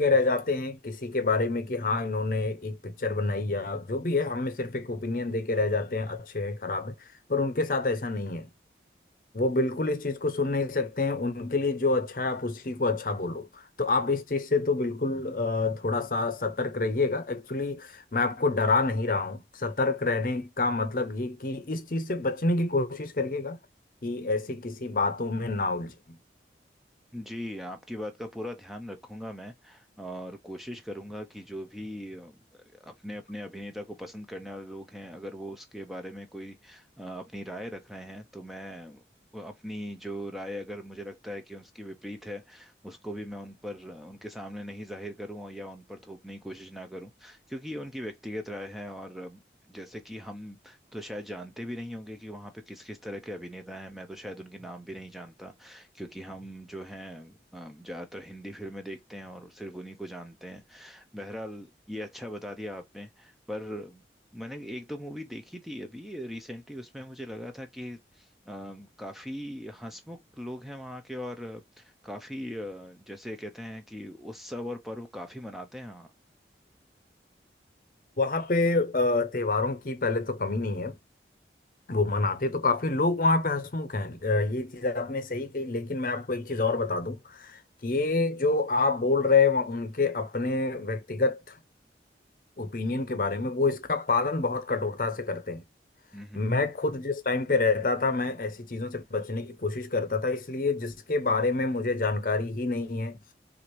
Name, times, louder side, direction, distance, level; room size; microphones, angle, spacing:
voice 1, 0.0-8.5 9.3-23.6 24.0-25.9 78.2-81.0 81.9-91.4 92.6-95.6 96.3-103.2, left 3 dB, 50° left, 0.7 m, -27 dB
voice 2, 27.1-39.0 39.3-49.4 49.7-64.0 64.3-76.1 96.1-96.5, equal, ahead, 0.4 m, -40 dB
6.2 x 2.5 x 3.1 m
head